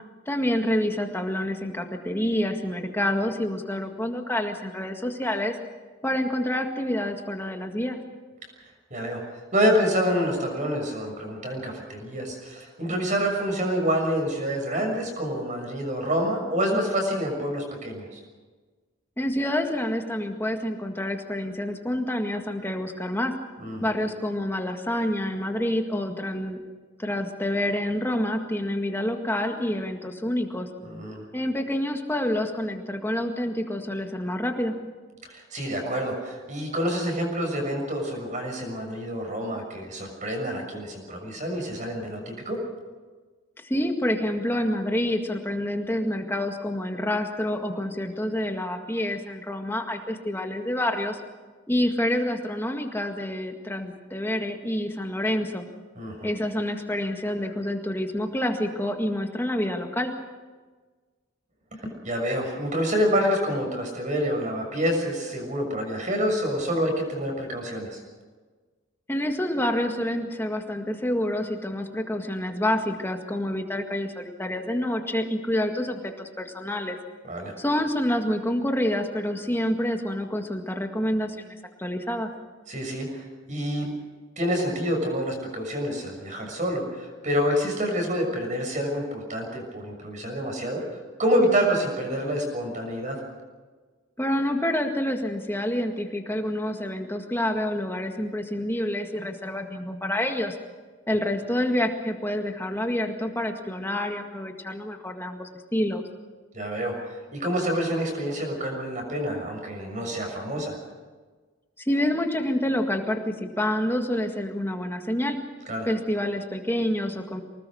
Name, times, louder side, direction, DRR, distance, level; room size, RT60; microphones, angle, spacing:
voice 1, 0.3-5.6 6.0-8.0 19.2-23.3 23.8-26.6 27.0-30.7 31.3-34.8 43.6-51.2 51.7-55.6 56.2-60.1 69.1-77.0 77.6-82.3 94.2-100.6 101.1-106.0 111.8-115.4 115.9-117.4, left 1 dB, 10° left, 4 dB, 1.9 m, -27 dB
voice 2, 8.9-9.2 9.5-18.2 23.6-23.9 30.8-31.2 35.2-42.6 55.9-56.3 61.7-68.0 77.3-77.5 82.7-83.9 84.4-90.8 91.2-93.2 106.5-110.8 115.7-115.9, equal, 40° right, 3 dB, 6.4 m, -27 dB
24.5 x 19.5 x 6.4 m, 1.4 s
head